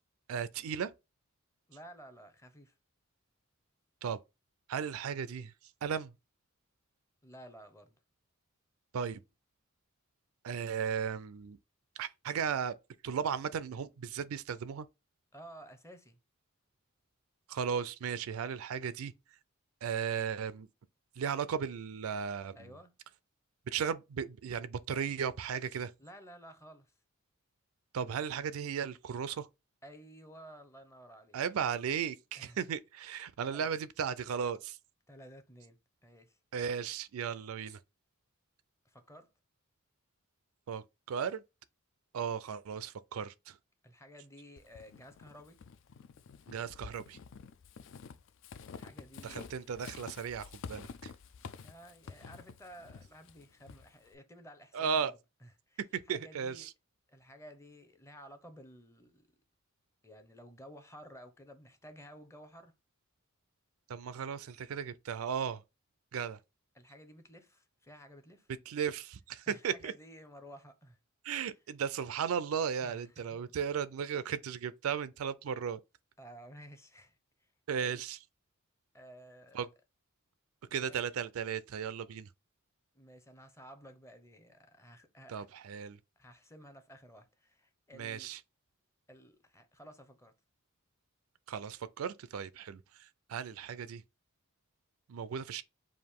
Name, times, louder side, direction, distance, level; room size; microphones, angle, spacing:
voice 1, 0.3-0.9 4.0-4.2 4.7-5.5 5.8-6.1 8.9-9.2 10.4-11.6 12.0-12.7 13.0-14.9 17.5-19.1 19.8-20.7 21.2-22.7 23.7-25.9 27.9-29.5 31.3-34.8 36.5-37.8 40.7-41.4 42.1-43.5 46.5-47.2 49.2-51.1 54.7-55.1 55.9-56.7 63.9-65.6 66.1-66.4 68.7-69.9 71.2-75.8 77.7-78.2 79.5-79.7 80.7-82.3 85.3-86.0 87.9-88.4 91.5-92.8 93.3-94.0 95.1-95.6, right 7 dB, 85° right, 0.4 m, -35 dB
voice 2, 1.7-2.7 7.2-8.0 15.3-16.2 22.5-22.9 26.0-26.9 29.8-31.4 32.4-32.6 33.5-33.7 35.1-36.4 38.8-39.3 43.8-45.6 48.7-49.5 51.6-55.8 56.1-56.7 57.1-59.3 60.0-62.7 66.7-68.5 69.5-71.0 72.8-73.4 76.2-77.2 77.8-78.0 78.9-79.6 80.8-81.0 82.9-85.5 86.2-88.3 89.1-90.3, equal, 15° left, 0.7 m, -54 dB
Walk footsteps / Squeak, 44.6-54.1, left 5 dB, 65° left, 0.4 m, -49 dB
4.8 x 2.5 x 3.6 m
head